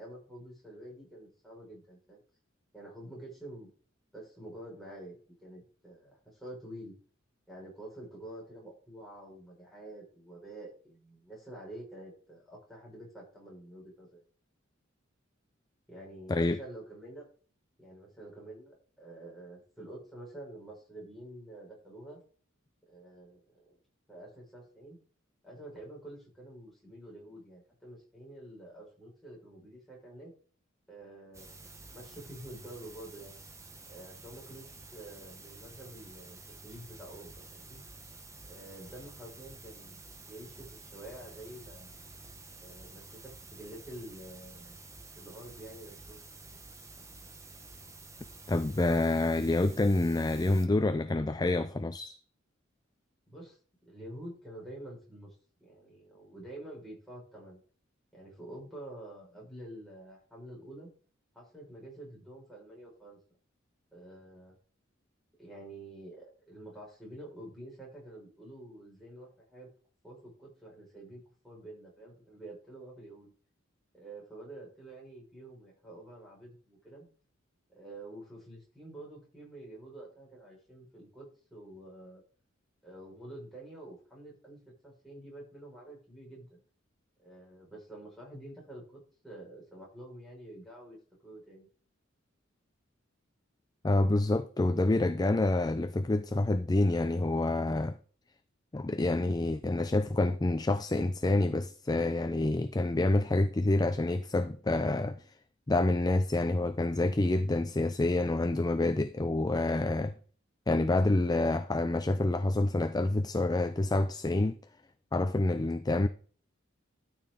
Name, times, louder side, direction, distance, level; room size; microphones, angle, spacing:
voice 1, 0.0-2.2 2.7-3.7 4.1-6.9 7.5-14.2 15.9-17.3 17.8-22.2 22.8-23.7 24.1-25.0 25.4-30.3 30.9-33.4 33.9-37.8 38.5-40.0 40.3-42.0 42.6-44.8 45.2-46.2 53.3-53.6 53.8-55.3 55.6-57.6 58.1-60.9 61.3-63.2 63.9-64.6 65.4-69.7 70.0-73.3 73.9-77.1 77.7-82.2 82.8-86.6 87.2-91.7, right 1 dB, ahead, 5.9 m, -48 dB
voice 2, 16.3-16.6 48.5-52.2 93.8-98.0 98.7-105.3 105.7-110.2 110.7-114.5 115.1-116.1, left 2 dB, 20° left, 0.5 m, -27 dB
sound 1, 31.3-50.7, right 3 dB, 15° right, 1.0 m, -50 dB
13.0 x 6.2 x 4.0 m
head